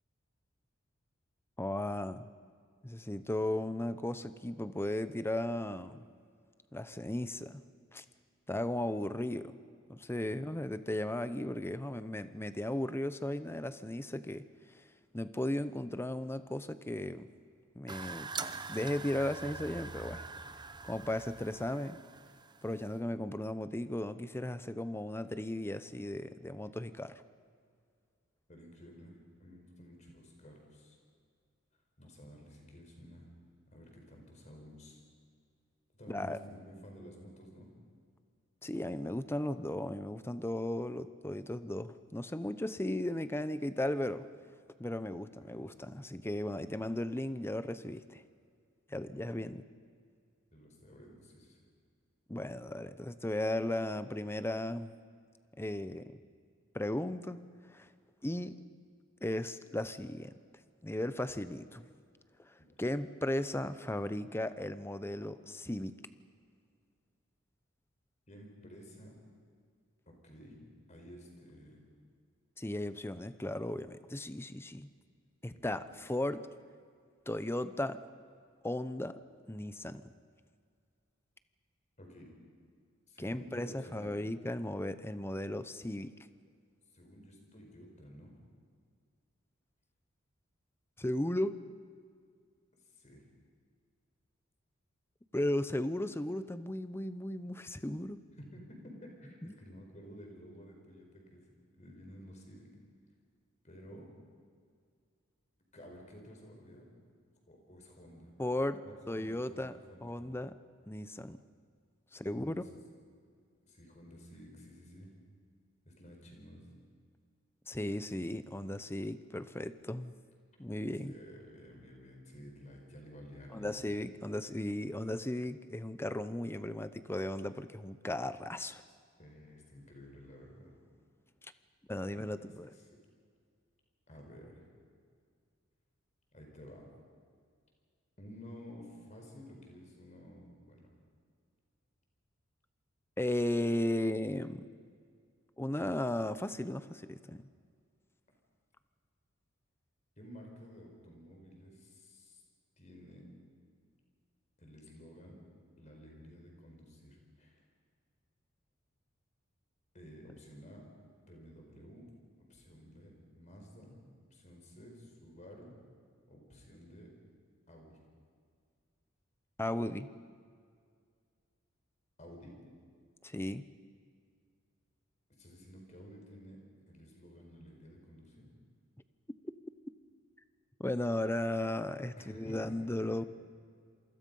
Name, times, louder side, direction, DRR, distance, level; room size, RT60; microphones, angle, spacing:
voice 1, 1.6-2.3 2.8-6.0 6.7-7.6 7.9-8.0 8.5-9.5 9.9-14.5 14.8-14.9 15.1-17.3 17.8-18.3 18.7-20.3 20.8-22.0 22.6-27.2 36.1-36.4 38.6-44.2 44.8-48.2 48.9-49.6 52.3-54.9 55.6-56.2 56.7-57.4 57.7-57.9 58.2-58.6 59.2-60.3 60.8-61.9 62.4-65.9 72.6-74.9 75.4-76.5 77.3-78.0 78.6-79.2 79.5-80.1 83.2-86.1 91.0-91.6 95.3-98.2 99.4-99.5 108.4-110.5 110.9-111.4 112.1-112.5 117.7-120.1 120.6-121.1 123.5-128.8 131.9-132.7 143.2-144.6 145.6-147.4 169.6-170.1 173.2-173.7 180.8-183.2, left 1 dB, 10° left, 13 dB, 0.7 m, -36 dB
sound 1, 17.9-23.0, right 4 dB, 20° right, 0.7 m, -44 dB
voice 2, 28.5-31.0 32.0-33.3 33.7-35.0 36.0-37.7 45.4-45.6 49.0-49.1 50.5-51.6 62.6-62.7 68.3-69.1 70.1-70.6 70.9-71.9 75.5-75.7 82.0-82.3 83.1-84.1 86.9-88.4 93.0-93.2 98.4-101.4 101.8-102.7 103.6-104.1 105.7-106.9 107.5-108.3 108.8-110.4 112.3-112.6 113.6-115.1 115.8-116.7 121.0-123.9 129.2-130.8 132.1-133.0 134.1-134.7 136.3-136.9 138.2-140.9 150.2-152.4 152.8-153.3 154.6-155.4 155.8-157.6 159.9-160.9 161.2-162.1 162.5-164.0 164.3-165.7 166.3-167.1 167.7-168.0 172.2-172.6 175.4-176.6 176.9-178.5 182.2-182.6, equal, 35° left, 1 dB, 4.9 m, -53 dB
28.0 x 24.0 x 5.5 m, 2.1 s
head